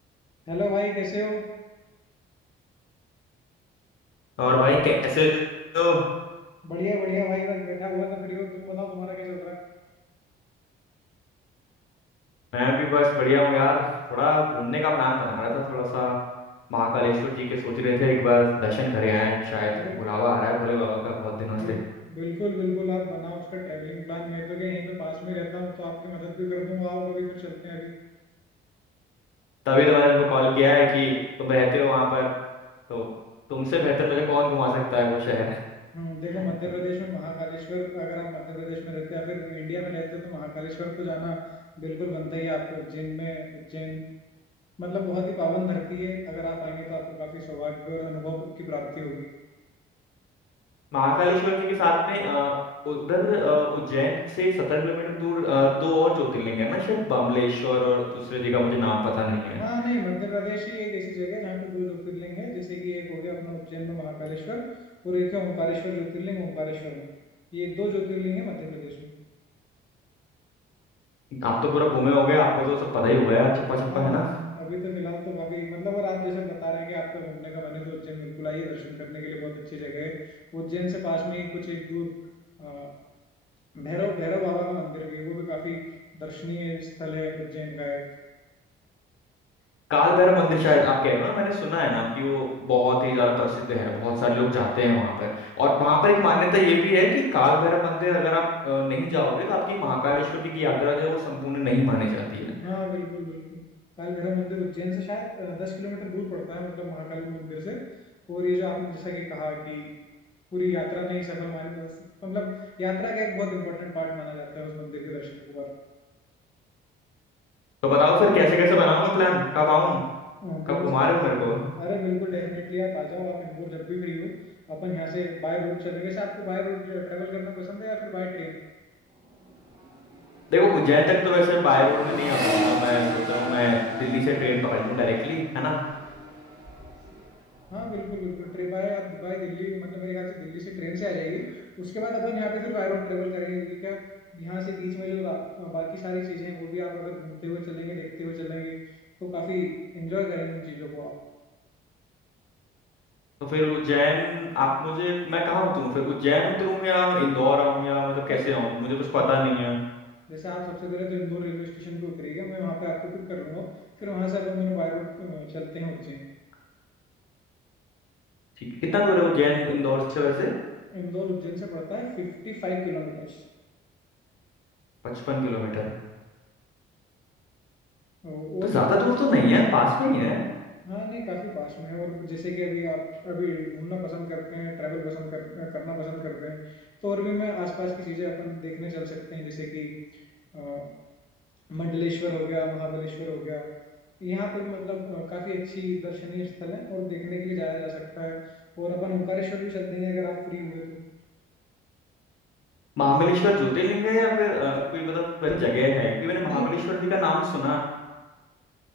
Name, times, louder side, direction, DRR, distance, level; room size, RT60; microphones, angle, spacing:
voice 1, 0.5-1.5 6.6-9.6 19.7-20.0 21.5-27.9 35.9-41.4 41.8-44.0 44.8-49.3 59.6-64.6 65.0-67.1 67.5-69.1 73.8-74.2 74.5-82.1 82.6-82.9 83.7-85.8 86.1-88.0 91.6-91.7 102.5-103.6 104.0-107.8 108.3-109.9 110.5-111.9 112.2-115.7 120.4-121.0 121.8-124.3 124.7-128.5 137.7-141.5 141.8-144.0 144.3-148.7 149.2-151.2 158.3-158.4 159.1-159.2 160.3-163.7 164.0-166.2 170.9-173.4 178.2-179.0 180.8-189.9 190.5-190.9 191.7-193.7 194.2-198.4 198.8-201.0 206.4-206.7, left 2 dB, 25° left, -1 dB, 0.5 m, -31 dB
voice 2, 4.4-5.4 5.7-6.0 12.5-16.2 16.7-19.7 20.0-21.8 29.7-32.3 32.9-33.1 33.5-35.6 36.3-36.4 50.9-52.5 52.9-59.6 71.4-74.3 89.9-102.5 117.8-120.0 120.8-121.6 130.5-135.8 153.4-159.8 168.9-170.5 175.3-175.9 178.6-180.4 203.0-207.8, left 2 dB, 75° left, 0 dB, 0.6 m, -22 dB
Accelerating revving vroom, 129.3-129.5 129.8-137.3 137.6-138.2, equal, 20° right, 0.8 m, -32 dB
2.4 x 2.0 x 3.3 m, 1.2 s
cardioid pair, 90°, 20 cm